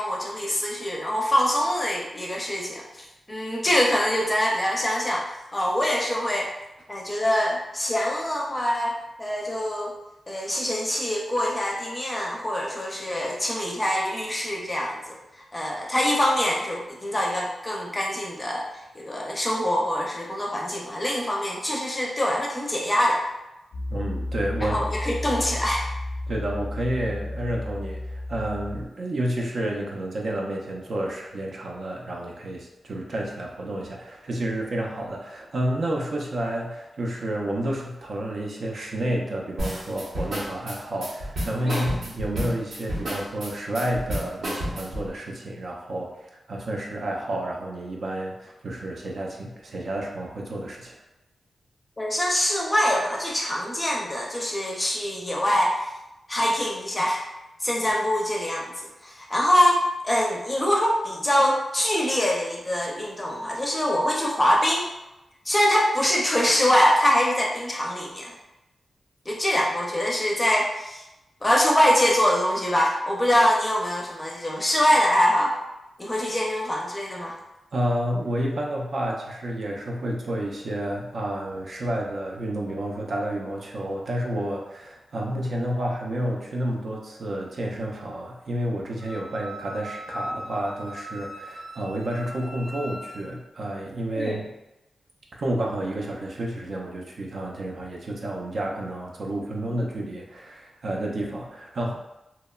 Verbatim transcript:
我整理思绪，然后放松的一个事情。嗯，这个可能就咱俩比较相像。呃，我也是会，呃，觉得闲了的话，呃，就呃吸尘器过一下地面，或者说是清理一下浴室这样子。呃，它一方面就营造一个更干净的一个生活或者是工作环境嘛，另一方面确实是对我来说挺解压的。嗯，对。然后也可以动起来。对的，我可以认同你。嗯，尤其是你可能在电脑面前坐的时间长了，然后你可以就是站起来活动一下，这其实是非常好的。嗯，那我说起来，就是我们都是讨论了一些室内的，比方说活动和爱好，想问你有没有一些，比方说室外的你喜欢做的事情，然后啊算是爱好，然后你一般就是闲暇情闲暇的时候会做的事情。嗯，像室外的话，最常见的就是去野外 hiking 一下。散散步这个样子，然后，嗯，你如果说比较剧烈的一个运动的话，就是我会去滑冰，虽然它不是纯室外，它还是在冰场里面。就这两个，我觉得是在我要去外界做的东西吧。我不知道你有没有什么这种室外的爱好？你会去健身房之类的吗？呃，我一般的话，其实也是会做一些啊、呃、室外的运动，比方说打打羽毛球，但是我。啊，目前的话还没有去那么多次健身房，因为我之前有办卡，但是卡的话都是，啊，我一般是抽空中午去，呃，因为中午刚好一个小时的休息时间，我就去一趟健身房，也就在我们家可能走路五分钟的距离，呃的地方，然后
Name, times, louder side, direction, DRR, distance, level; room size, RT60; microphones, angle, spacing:
voice 1, 0.0-5.3 5.5-6.5 6.9-9.9 10.3-15.2 15.5-18.7 18.9-23.2 24.6-25.8 41.6-41.9 52.0-55.9 56.3-57.2 57.6-64.9 65.5-68.3 69.3-71.0 71.4-75.6 76.0-77.4 94.1-94.4, equal, 20° left, -2 dB, 0.5 m, -24 dB
Piano, 23.7-28.8, left 1 dB, 75° left, 0.4 m, -32 dB
voice 2, 23.9-24.8 26.3-46.1 46.5-50.9 77.7-94.4 95.3-101.9, right 1 dB, 60° right, -1 dB, 0.4 m, -30 dB
sound 1, 39.6-45.1, equal, 80° right, 0.8 m, -30 dB
Wind instrument woodwind instrument, 89.0-93.3, equal, 5° right, 0.9 m, -39 dB
2.8 x 2.1 x 2.2 m, 0.96 s
wide cardioid pair, 100°, 0 cm